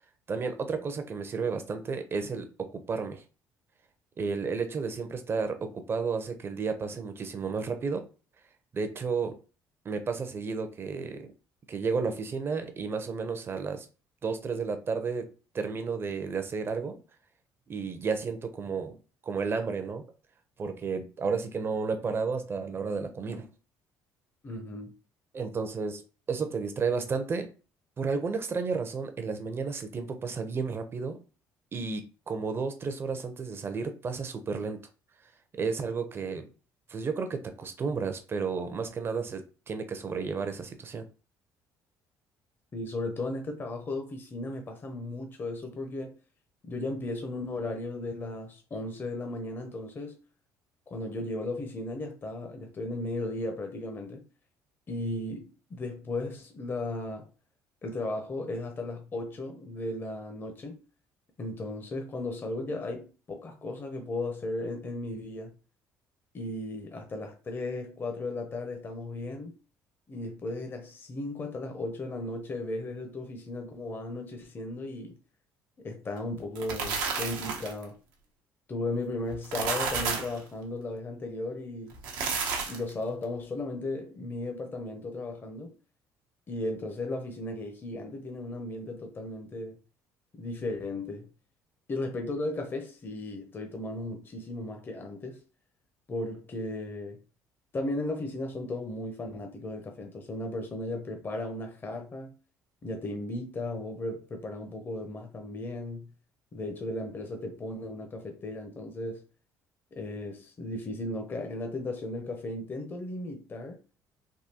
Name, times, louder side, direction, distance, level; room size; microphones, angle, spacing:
voice 1, 0.3-3.2 4.2-8.0 8.7-9.4 9.8-11.3 11.7-13.9 14.2-15.3 15.5-17.0 17.7-19.0 19.2-20.0 20.6-23.5 25.3-27.5 28.0-31.2 31.7-34.8 35.5-36.4 36.9-41.1, right 5 dB, 35° right, 0.6 m, -32 dB
voice 2, 24.4-24.9 42.7-46.1 46.6-50.2 50.9-54.2 54.9-57.3 57.8-60.8 61.4-65.5 66.3-69.6 70.1-75.2 75.8-78.0 78.7-81.9 82.7-85.7 86.5-89.8 90.3-91.3 91.9-95.4 96.1-97.2 97.7-102.3 102.8-106.1 106.5-109.2 109.9-113.8, left 2 dB, 30° left, 0.6 m, -35 dB
sound 1, 76.4-77.8 79.3-80.4 81.9-82.9, right 5 dB, 85° right, 0.8 m, -31 dB
3.6 x 2.3 x 2.7 m
cardioid pair, 100°, 7 cm